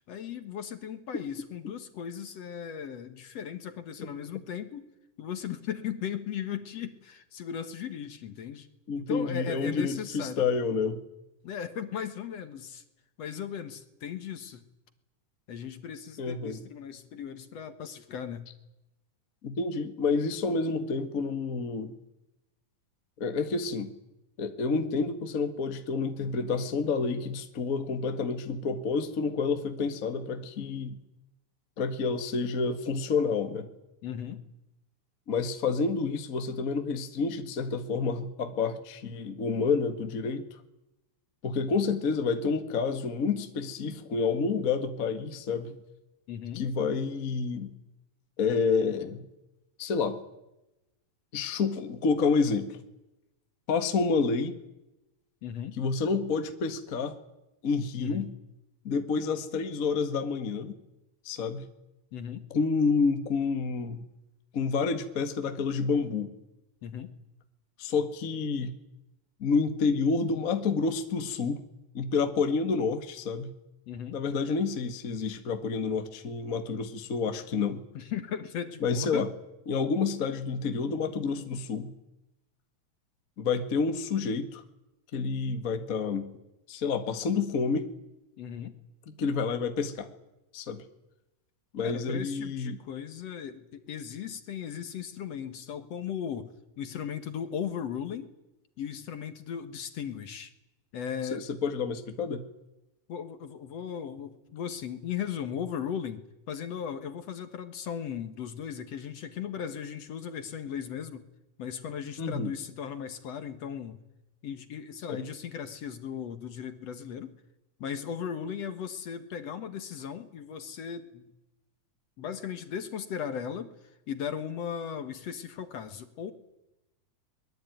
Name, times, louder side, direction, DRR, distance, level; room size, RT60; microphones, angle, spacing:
voice 1, 0.0-4.9 5.2-8.7 9.0-10.5 11.4-12.8 13.2-14.6 15.5-18.5 34.0-34.4 46.3-46.6 55.4-55.8 58.0-58.3 62.1-62.4 66.8-67.1 73.9-74.2 77.9-79.3 88.4-88.7 91.8-98.3 98.8-100.5 100.9-101.5 103.1-111.3 111.6-114.0 114.4-117.3 117.8-121.3 122.2-123.7 124.1-126.3, left 8 dB, 60° left, 9 dB, 2.4 m, -37 dB
voice 2, 8.9-11.0 16.2-16.6 19.4-21.9 23.2-23.9 24.4-31.0 31.8-33.7 35.3-40.6 41.4-45.8 46.5-47.7 48.4-49.2 49.8-50.2 51.3-52.8 53.7-54.6 55.8-57.2 57.6-58.3 58.8-60.8 61.2-61.7 62.5-64.0 64.5-66.3 67.8-68.8 69.4-71.6 71.9-73.5 74.1-77.8 78.8-79.3 79.7-81.9 83.4-84.6 85.1-86.3 86.7-87.9 89.1-90.1 90.5-90.8 91.7-92.8 101.3-102.5 112.2-112.5 115.1-115.2, left 4 dB, 35° left, 7 dB, 1.5 m, -29 dB
23.0 x 21.0 x 9.2 m, 0.92 s
omnidirectional pair, 3.6 m